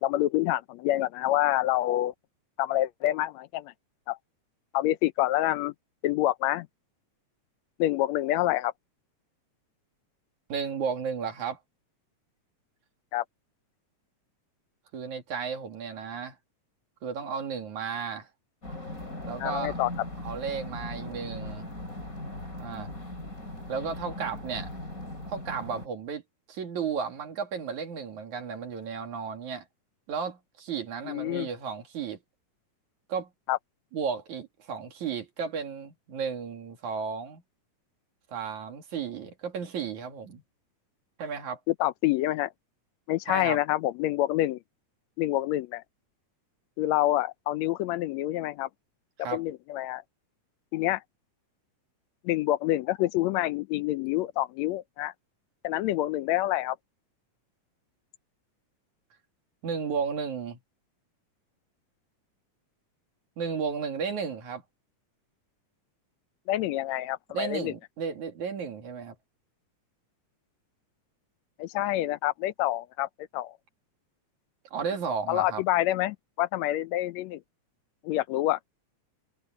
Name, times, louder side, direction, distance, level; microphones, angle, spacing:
voice 1, 0.0-2.1 2.6-3.7 4.1-4.2 4.7-5.7 6.0-6.7 7.8-8.7 13.1-13.3 19.4-19.9 31.0-31.5 33.5-33.6 41.7-42.5 43.1-44.6 45.2-45.8 46.8-48.7 49.3-50.0 50.7-51.0 52.3-55.1 55.6-56.8 66.5-67.7 71.6-73.5 75.3-77.4 78.0-78.6, left 15 dB, 80° left, 1.8 m, -27 dB
voice 2, 10.5-11.6 14.9-16.3 17.0-18.3 19.2-19.8 20.2-21.7 22.6-22.9 23.7-24.7 25.3-26.2 26.5-29.6 30.1-32.2 33.1-33.3 33.9-37.4 38.3-40.4 41.2-41.6 43.3-43.6 49.2-49.4 59.6-60.6 63.4-64.6 67.3-69.1 74.7-75.6, right 6 dB, 85° right, 4.0 m, -33 dB
sound 1, 18.6-25.9, left 1 dB, 25° left, 4.6 m, -39 dB
omnidirectional pair, 3.3 m